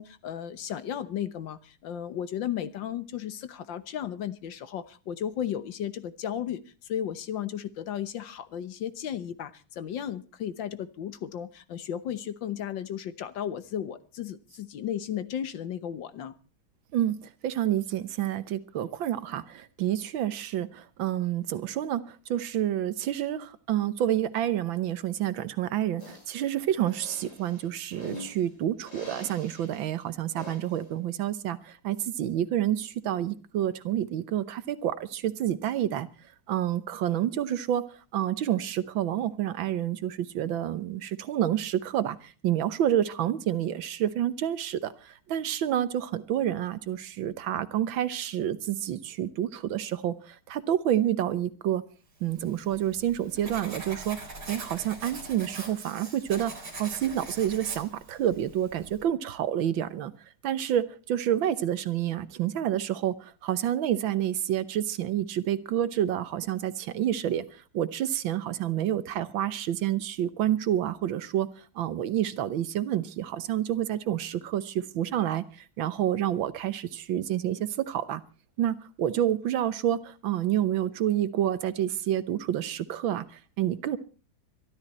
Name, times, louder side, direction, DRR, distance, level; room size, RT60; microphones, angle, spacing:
voice 1, 0.0-6.6 6.9-16.4, left 9 dB, 70° left, 14 dB, 1.7 m, -34 dB
voice 2, 16.9-36.1 36.5-37.9 38.1-51.8 52.2-56.5 56.8-60.1 60.4-67.4 67.7-71.5 71.7-75.4 75.8-78.2 78.6-84.0, right 11 dB, 75° right, 15 dB, 1.7 m, -28 dB
sound 1, 26.0-26.4 26.9-28.4 28.9-29.8 30.4-30.8, left 1 dB, 35° left, 7.1 m, -44 dB
Writing, 52.3-59.0, right 2 dB, 50° right, 4.4 m, -43 dB
22.5 x 12.5 x 4.3 m, 0.36 s
omnidirectional pair, 2.2 m